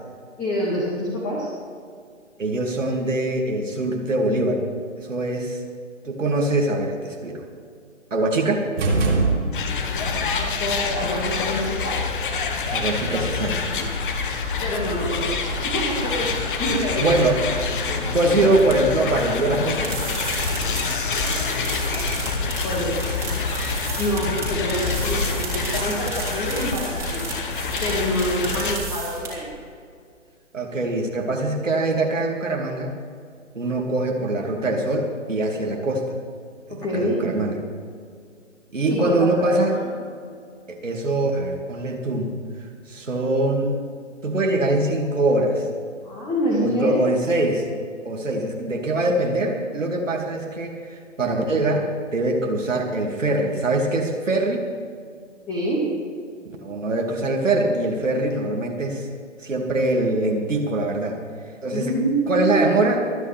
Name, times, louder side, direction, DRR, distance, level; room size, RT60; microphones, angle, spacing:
voice 1, 0.4-1.5 9.9-10.1 10.3-12.0 14.6-16.3 16.6-17.1 22.4-23.0 24.0-27.2 27.8-29.5 36.7-37.3 38.9-39.8 46.0-47.0 55.5-55.9 61.7-62.7, equal, 15° left, -4 dB, 2.2 m, -26 dB
voice 2, 2.4-4.7 5.0-5.6 6.0-7.5 8.1-8.7 12.7-13.6 17.0-17.4 17.9-20.0 30.5-32.9 33.5-36.1 36.7-37.6 38.7-39.8 40.7-42.3 42.9-43.8 44.2-45.7 46.5-47.7 48.0-54.7 56.6-59.1 59.4-61.2 61.6-62.0 62.3-63.1, right 2 dB, 80° right, 0 dB, 2.5 m, -23 dB
sound 1, 8.8-10.0, right 3 dB, 55° right, 3.3 m, -22 dB
sound 2, 9.5-28.8, left 4 dB, 40° left, 1.5 m, -27 dB
sound 3, 19.6-29.5, right 3 dB, 5° right, 2.9 m, -33 dB
26.5 x 9.5 x 3.5 m, 2.2 s
figure-of-eight pair, 140°, 38 cm